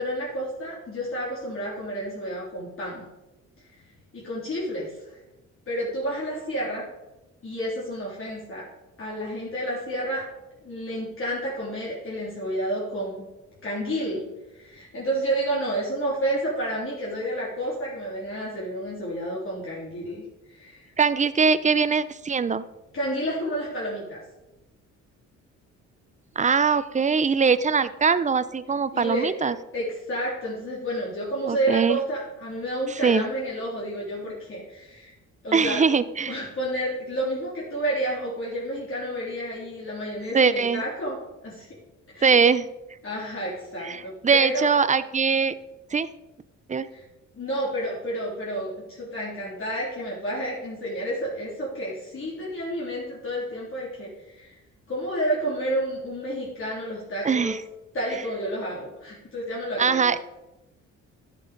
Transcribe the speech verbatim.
Pero en la costa yo estaba acostumbrada a comer el encebollado con pan y con chifles. Pero tú vas a la sierra y esa es una ofensa. A la gente de la sierra le encanta comer el encebollado con canguil. Entonces yo digo, no, es una ofensa para mí que soy de la costa que me vengan a servir un encebollado con canguil. ¿Canguil qué, qué viene siendo? Canguil es como las palomitas. Ah, ok, y le echan al caldo, así como palomitas. Le, exacto, entonces bueno, yo como soy okay. de la costa, a mí me da un calambre sí. en el ojo, digo yo, porque, o sea, poner lo mismo que tú verías, o cualquier mexicano vería ahí la mayonesa sí. en el taco, así. Sí. Ajá, exacto. De pero, hecho, aquí, ¿sí? ¿Sí? No, pero, pero, pero, chuta, encantada de que me puedas enseñar eso, eso que sí tenía en mi mente todo el tiempo de que ¿cómo debe comer un, un mexicano los tacos tal y como yo los hago? Entonces ya me lo hago. Ajá.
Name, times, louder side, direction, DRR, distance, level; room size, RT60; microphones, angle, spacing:
voice 1, 0.0-3.0 4.1-5.2 5.7-6.9 7.4-8.7 9.0-10.3 10.6-13.2 13.6-14.2 14.5-20.2 20.5-20.9 22.9-24.2 28.9-29.5 29.7-35.1 35.4-35.9 36.3-41.2 41.4-41.7 42.1-42.6 43.0-44.7 46.9-47.0 47.3-54.6 54.9-57.6 57.9-60.1, right 1 dB, 45° left, -6 dB, 3.7 m, -30 dB
voice 2, 21.0-22.6 26.4-29.6 31.5-32.0 32.9-33.3 35.5-36.4 40.3-40.8 42.2-42.7 43.8-45.5 45.9-46.1 46.7-46.9 57.2-57.6 59.8-60.2, right 5 dB, 25° right, 14 dB, 0.6 m, -22 dB
11.0 x 7.7 x 5.1 m, 0.99 s
cardioid pair, 90°, 30 cm